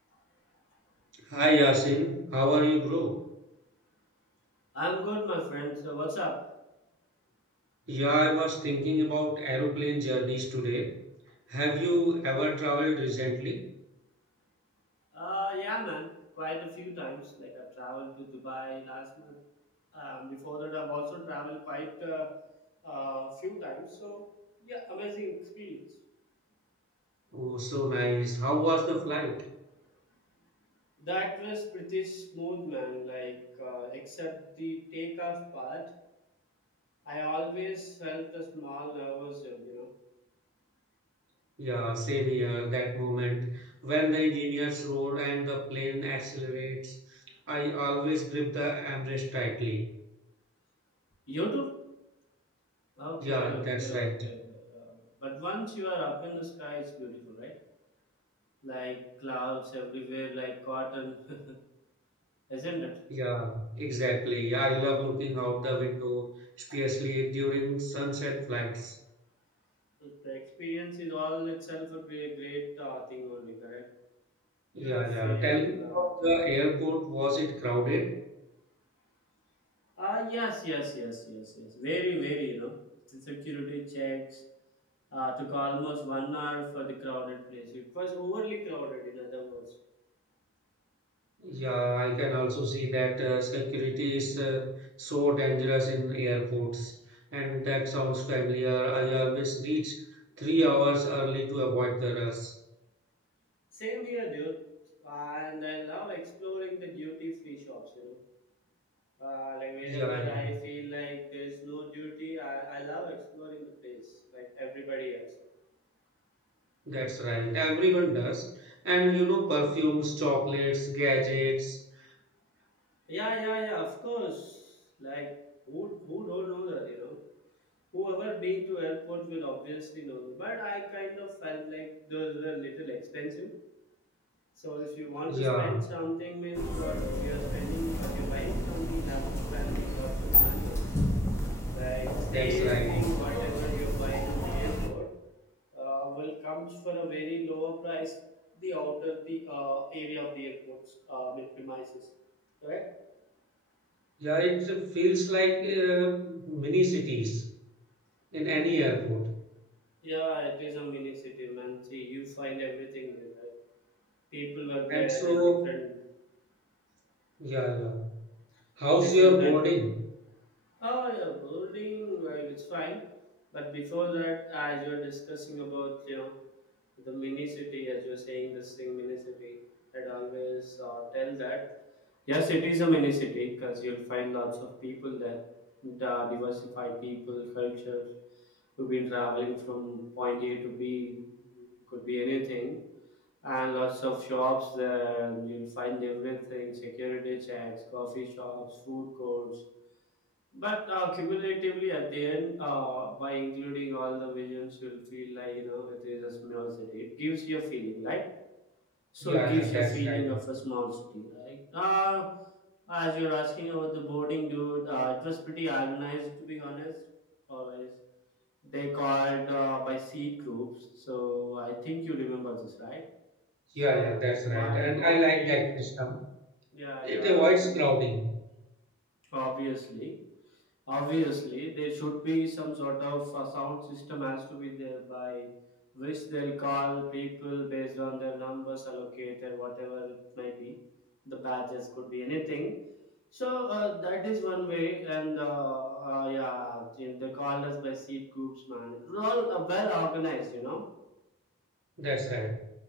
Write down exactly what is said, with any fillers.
Hi Yasin, how are you, bro? I'm good, my friend. So what's up? Yeah, I was thinking about aeroplane journeys today. Have you ever traveled recently? Uh, yeah, man. Quite a few times. Like I've traveled to Dubai last month. Um, before that, I've also traveled quite a uh, uh, few times. So yeah, amazing experience. Oh, so nice. How was the flight? That was pretty smooth, man. Like uh, except the takeoff part, I always felt a small nervous zone. You know. Yeah, same here. That moment when the engineers roar and the plane accelerates, I always grip the armrest tightly. You too. Okay, Yeah, okay, that's right. okay. Uh, but once you are up in the sky, it's beautiful, right? Like clouds everywhere, like cotton, isn't it? Yeah, exactly. I love looking out the window, especially during sunset flights. The experience is all itself a great, great uh, thing only, correct? You Yeah, yeah. Tell me feel, uh, about the airport. Was it crowded? uh, yes, yes, yes, yes, yes. Very, very, you know, the security checks uh, took almost one hour for the crowded place. It was overly crowded, in other words. Yeah, I can also see that uh, security is uh, so dangerous in airports, and that sounds familiar. I always reach three hours early to avoid the rush. Same here, dude. And I love exploring the duty free shops, you know. Uh, like Yeah, wherever yeah, I feel like there is no duty, I, I love exploring the place like everybody else. that's right. Everyone does. And you know, perfumes, chocolates, gadgets. Yeah, yeah, yeah. Of course. Like who who don't know that? You know, whoever been to airports will obviously know that. But I kind of felt like those were little expensive. So if you want to Yeah, spend something, means what if you are spending, if you're buying something, you have to spend lots of money on it. Like that's same right. thing, whatever you're buying in the airport uh, will comes for a very lower price the outer the uh, area of the airports uh, I mean premises, correct? Yeah, it feels like uh, mini cities in any airport. Yeah, it is a mini city, man. See, you find everything there, right? People were And there in so, different yeah, yeah. How's your different type. boarding? Oh yeah, boarding, like it's fine, but before that, as you're discussing about, you know, the mini city, as you're saying this thing mini city, I'd always uh, tell that yes, it is a mini city because you'll find lots of people there, the diversified people, cultures who've been traveling from point A to B, could be anything, and lots of shops there. And you'll find everything: security checks, coffee shops, food courts. But uh, cumulatively, at the end, uh, by including all the visions, you'll feel like you know it is a small city. It gives you a feeling, right? So it Yeah, yeah, gives you a that's right. feeling of a small city, right? Uh, as you're asking about the boarding, dude, uh, it was pretty organized to be honest. Always, they called uh, by seat groups. So I think you remember this, right? Yeah, yeah, So that's right. while And I like that boarding, system. yeah, It yeah, avoids and crowding. obviously, obviously, there should be some sort of uh, sound system has to be there by which they'll call people based on their numbers allocated, whatever it may be. The badges could be anything. So uh, that is one way, and uh, uh, yeah, they they called us by seat groups, man. It was all uh, well organized, you know. That's right.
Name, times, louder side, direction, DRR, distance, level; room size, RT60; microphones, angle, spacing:
voice 1, 1.3-3.2 7.9-10.9 11.5-13.6 27.3-29.4 41.6-46.9 47.5-49.9 53.2-54.1 63.1-66.2 66.7-68.9 74.7-78.2 91.4-94.7 95.0-96.9 97.3-99.9 100.4-102.5 109.8-110.6 116.9-121.8 135.3-135.8 142.3-143.0 154.2-157.5 158.3-159.3 164.9-165.6 167.4-168.1 168.8-170.0 209.2-210.2 223.7-226.2 227.0-228.4 252.0-252.6, equal, 75° right, -1 dB, 1.1 m, -28 dB
voice 2, 4.7-6.3 15.1-16.0 16.4-19.3 19.9-22.3 22.8-24.2 24.6-25.8 31.0-35.8 37.0-39.9 51.3-51.7 53.0-57.5 58.6-61.2 61.5-61.6 62.5-62.9 70.0-73.8 74.8-76.1 80.0-82.7 83.1-84.4 85.1-89.6 103.8-104.6 105.0-108.2 109.2-114.0 114.3-115.2 123.1-124.7 125.0-125.3 125.7-127.2 127.9-133.5 134.6-140.9 141.7-145.1 145.7-148.1 148.6-150.8 151.1-151.8 152.6-152.8 160.0-163.5 164.3-165.9 169.0-169.5 170.8-173.0 173.5-176.3 177.0-179.6 179.9-181.6 182.3-185.4 185.8-188.0 188.8-191.2 191.5-192.8 193.4-199.5 200.5-208.2 209.1-212.3 212.9-216.9 217.5-217.9 218.7-220.7 220.9-223.0 223.9-224.1 224.4-225.7 226.7-227.8 229.3-230.1 230.9-235.5 235.9-240.7 241.2-242.7 243.3-250.8, equal, 80° left, -3 dB, 1.6 m, -34 dB
sound 1, 136.5-144.9, left 1 dB, 15° left, 0.6 m, -31 dB
6.0 x 2.5 x 3.0 m, 0.90 s
head